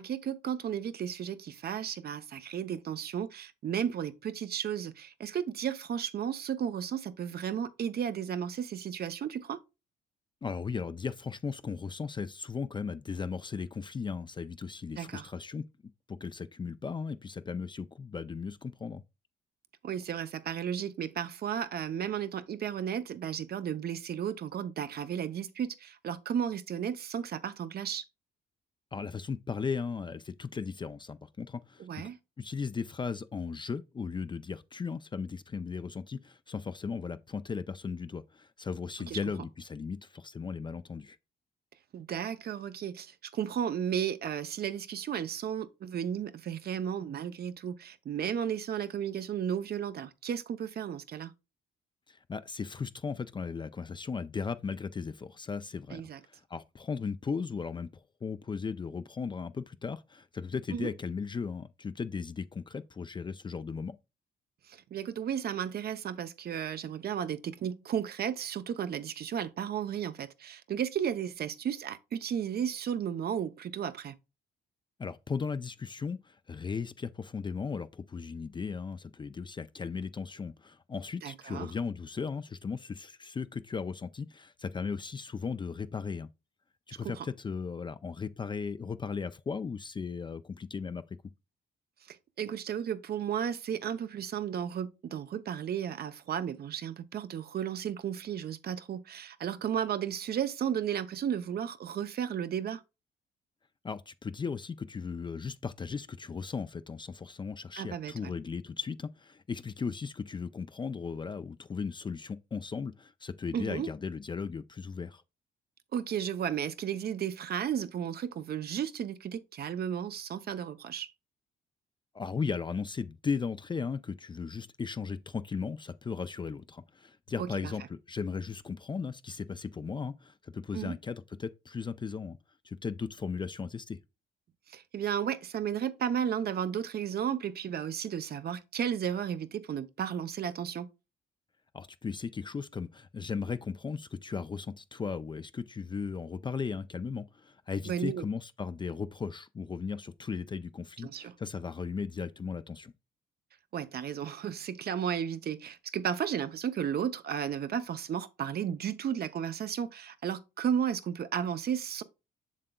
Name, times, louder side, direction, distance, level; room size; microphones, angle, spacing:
voice 1, 0.0-9.6 15.0-15.3 19.8-28.0 31.8-32.2 39.1-39.2 41.9-51.3 55.9-56.2 60.7-60.9 64.7-74.2 81.2-81.7 87.0-87.2 92.1-102.8 107.8-108.3 113.5-113.9 115.9-121.1 127.4-127.7 130.7-130.9 134.7-140.9 147.8-148.2 151.0-151.3 153.7-162.0, right 9 dB, 55° right, 0.6 m, -34 dB
voice 2, 10.4-15.6 16.1-19.0 28.9-31.9 32.4-41.2 52.1-64.0 75.0-86.3 86.9-91.0 103.8-115.2 122.1-132.4 132.6-134.0 141.7-152.9, left 5 dB, 25° left, 0.3 m, -37 dB
7.3 x 6.7 x 2.2 m
cardioid pair, 90°, 20 cm